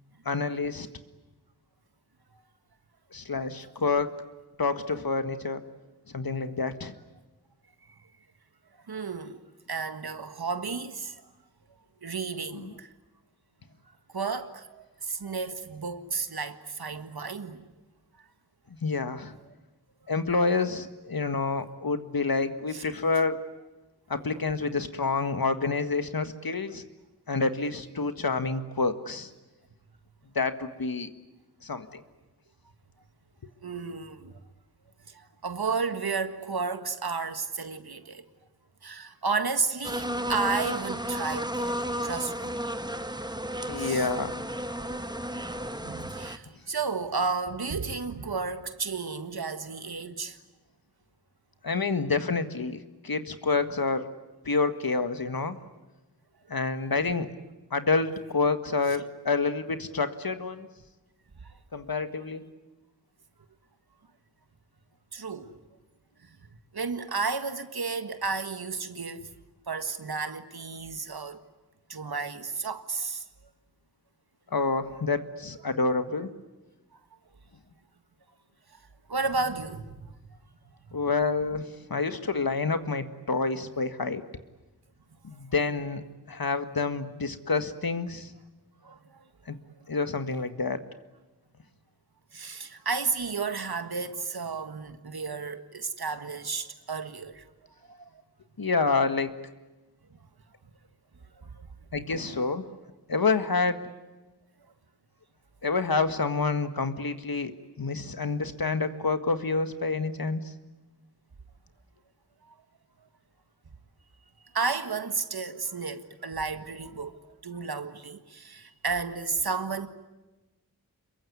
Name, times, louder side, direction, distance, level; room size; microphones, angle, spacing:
voice 1, 0.3-0.9 3.1-4.2 4.6-5.6 6.1-7.0 12.5-12.7 18.8-19.4 20.1-23.4 24.1-26.8 27.3-29.3 30.4-31.1 31.6-32.0 43.7-44.4 51.6-54.1 54.5-55.6 56.5-57.3 57.7-60.7 61.7-62.5 74.5-76.3 80.9-84.2 85.2-86.0 86.3-88.3 89.5-89.6 89.9-90.8 98.6-99.3 101.9-102.7 103.1-103.9 105.6-110.5, left 4 dB, 65° left, 1.8 m, -28 dB
voice 2, 8.9-9.4 9.7-11.2 12.0-12.9 14.1-17.6 22.7-22.8 33.6-34.4 35.1-38.2 38.8-41.8 42.0-42.5 43.8-44.1 45.3-50.4 61.4-61.5 65.1-65.5 66.7-69.3 69.7-71.4 71.9-73.2 79.1-80.1 88.8-89.2 92.3-97.4 97.9-98.1 101.4-101.7 102.4-102.5 114.5-119.9, right 4 dB, 75° right, 1.7 m, -32 dB
sound 1, 39.8-46.4, equal, 10° right, 1.2 m, -33 dB
27.5 x 22.5 x 9.6 m
wide cardioid pair, 60°, 38 cm